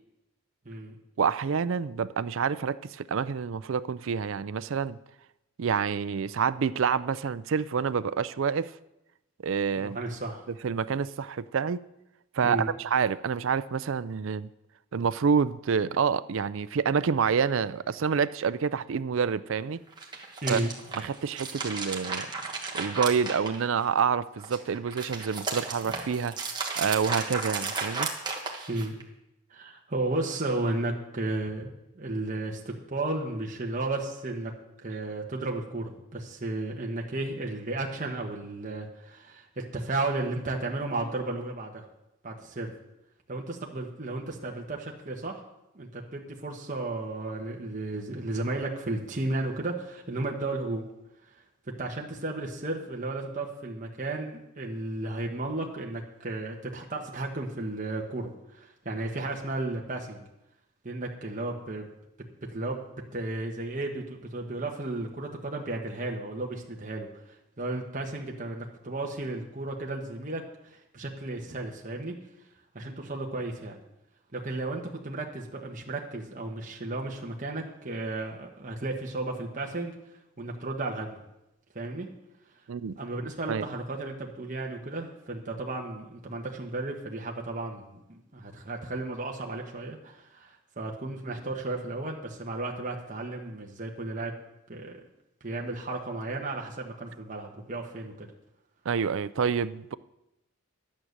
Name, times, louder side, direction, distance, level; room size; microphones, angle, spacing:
voice 1, 1.2-5.0 5.6-8.7 9.4-10.0 10.6-11.9 12.3-14.5 14.9-19.8 20.5-20.6 21.0-22.3 22.7-26.4 26.8-28.1 82.7-82.9 83.5-83.7 98.9-100.0, right 6 dB, 60° right, 0.4 m, -27 dB
voice 2, 9.8-10.5 12.4-12.7 20.4-20.7 28.7-28.9 29.5-31.7 31.9-34.5 34.8-41.8 42.2-42.7 43.3-45.4 45.7-50.8 51.7-60.3 60.8-61.8 62.4-62.8 63.1-72.2 72.7-73.8 74.3-79.9 80.4-81.2 81.7-82.1 83.0-94.3 94.7-95.0 95.4-98.3, right 2 dB, 35° right, 1.1 m, -34 dB
sound 1, 19.9-24.0 24.4-29.0, right 4 dB, 20° right, 1.3 m, -34 dB
11.0 x 8.8 x 6.6 m
head